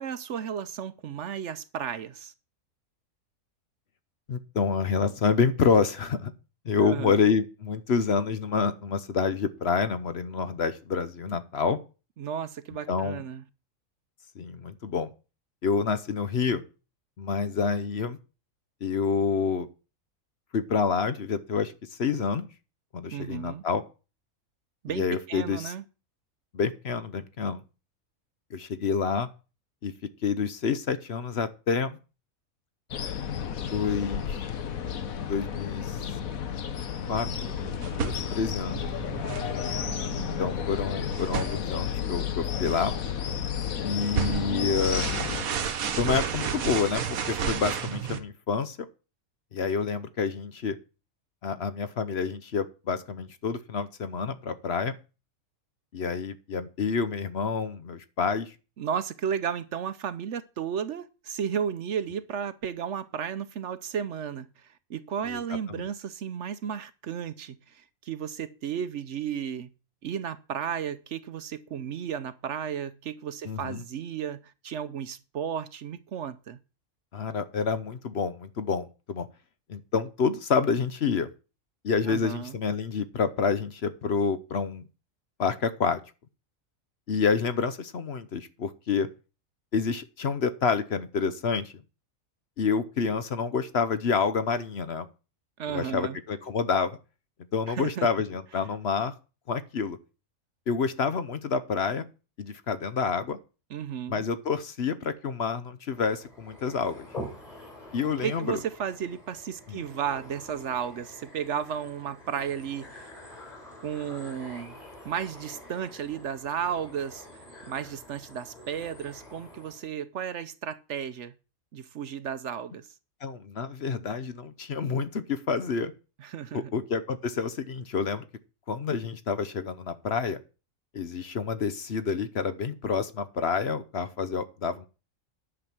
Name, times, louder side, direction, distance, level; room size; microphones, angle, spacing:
voice 1, 0.0-2.3 6.8-7.2 12.2-13.4 23.1-23.6 24.8-25.8 44.2-44.8 58.8-64.5 64.9-69.7 70.0-76.6 82.1-82.6 95.6-96.2 97.7-98.1 103.7-104.3 108.2-113.1 113.8-114.8 115.0-117.3 117.7-121.3 121.7-122.9 126.2-126.7, right 8 dB, 65° right, 0.9 m, -33 dB
voice 2, 4.3-6.3 6.6-11.8 12.9-13.2 14.4-15.1 15.6-16.6 17.2-18.2 18.8-19.7 20.5-22.5 22.9-23.8 24.9-25.7 26.5-27.6 28.5-29.3 29.8-29.9 30.2-32.0 33.7-34.5 35.3-36.0 37.1-37.6 38.0-38.9 40.2-42.9 43.8-45.0 46.0-48.9 49.5-50.7 51.4-54.9 55.9-58.5 65.3-65.4 65.7-65.9 73.4-73.8 77.1-79.3 79.7-81.3 81.8-84.8 85.4-86.0 87.1-89.1 89.7-91.7 92.6-95.1 95.7-96.9 97.5-99.1 99.5-100.0 100.7-102.0 102.4-103.4 104.1-107.1 107.9-108.6 109.7-109.8 123.2-125.9 126.5-128.2 128.7-130.4 130.9-134.9, left 5 dB, 55° left, 1.0 m, -28 dB
sound 1, 32.9-45.5, left 8 dB, 75° left, 1.4 m, -32 dB
sound 2, 37.1-48.2, right 7 dB, 80° right, 1.5 m, -34 dB
sound 3, 105.9-119.9, left 1 dB, 30° left, 3.9 m, -46 dB
10.0 x 7.2 x 5.9 m
omnidirectional pair, 1.5 m